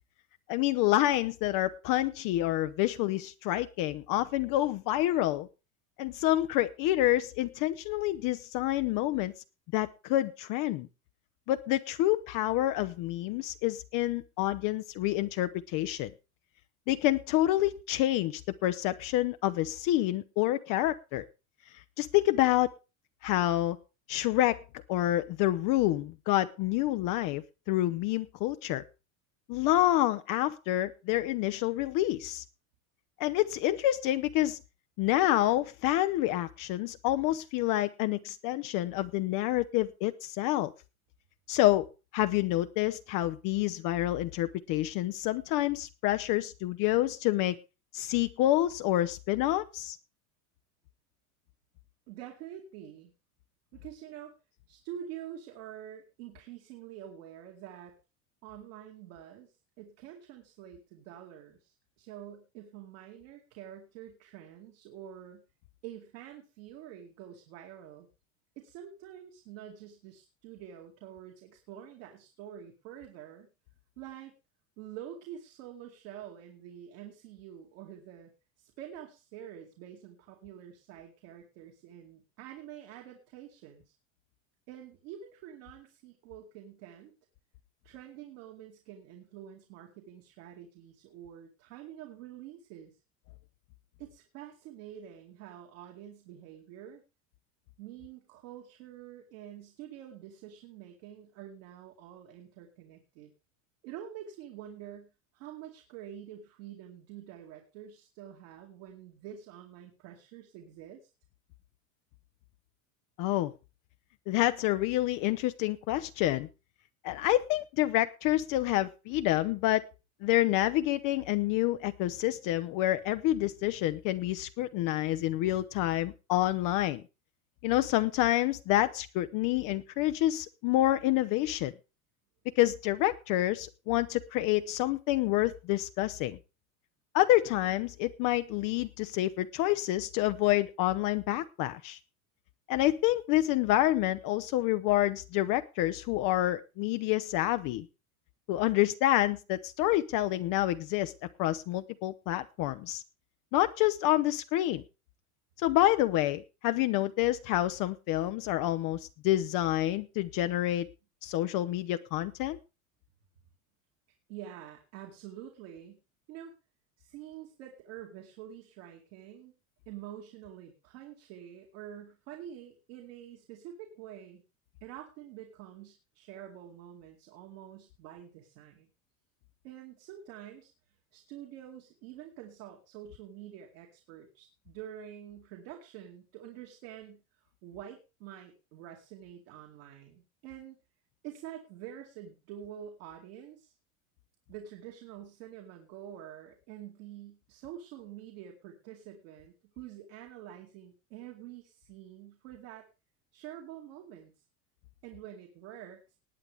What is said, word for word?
I mean, lines that are punchy or visually striking often go viral, and some creators intentionally design moments that could trend. But the true power of memes is in audience reinterpretation. They can totally change the perception of a scene or character. Just think about how Shrek or The Room got new life through meme culture long after their initial release. And it's interesting because now fan reactions almost feel like an extension of the narrative itself. So, have you noticed how these viral interpretations sometimes pressure studios to make sequels or spin offs? Definitely. Because, you know, studios are increasingly aware that online buzz, it can translate to dollars. So if a minor character trends or a fan theory goes viral, it sometimes nudges the studio towards exploring that story further, like Loki's solo show in the M C U or the spin off series based on popular side characters in anime adaptations. And even for non sequel content, trending moments can influence marketing strategies or timing of releases. It's fascinating how audience behavior, meme culture, and studio decision making are now all interconnected. It all makes me wonder how much creative freedom do directors still have when these online pressures exist? Oh, that's a really interesting question. And I think directors still have freedom, but they're navigating a new ecosystem where every decision can be scrutinized in real time online. You know, sometimes that scrutiny encourages more innovation because directors want to create something worth discussing. Other times, it might lead to safer choices to avoid online backlash. And I think this environment also rewards directors who are media savvy, who understands that storytelling now exists across multiple platforms, not just on the screen. So by the way, have you noticed how some films are almost designed to generate social media content? Yeah, absolutely. You know, scenes that are visually striking, emotionally punchy, or funny in a specific way, it often becomes shareable moments almost by design. And sometimes studios even consult social media experts during production to understand what might resonate online. And it's like there's a dual audience, the traditional cinema goer and the social media participant who's analyzing every scene for that shareable moments. And when it works,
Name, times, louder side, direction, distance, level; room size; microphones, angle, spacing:
voice 1, 0.5-5.5 6.0-9.3 9.7-10.9 11.5-16.1 16.9-21.2 21.7-22.7 23.2-23.8 24.1-24.6 24.9-28.8 29.5-32.4 33.2-34.6 35.0-40.7 41.5-41.9 42.1-47.6 47.9-50.0 113.2-113.5 114.3-116.5 117.0-119.8 120.2-127.0 127.6-131.7 132.6-136.4 137.1-142.0 142.7-147.9 148.5-151.1 151.4-153.0 153.5-154.8 155.6-160.9 161.2-162.6, left 15 dB, 55° left, 0.8 m, -28 dB
voice 2, 52.1-53.1 53.7-54.3 54.7-58.0 58.4-65.4 65.8-68.1 68.6-73.5 74.0-74.3 74.8-78.3 78.6-83.9 84.7-87.1 87.8-93.0 94.0-97.0 97.8-103.3 103.8-111.0 164.3-166.0 166.3-166.5 167.0-169.5 169.9-174.4 174.8-178.9 179.6-180.7 181.1-190.8 191.2-193.7 194.5-202.9 203.3-204.3 205.0-206.0, right 10 dB, 65° right, 2.5 m, -47 dB
19.5 x 8.1 x 3.5 m
hypercardioid pair, 95°, 40 cm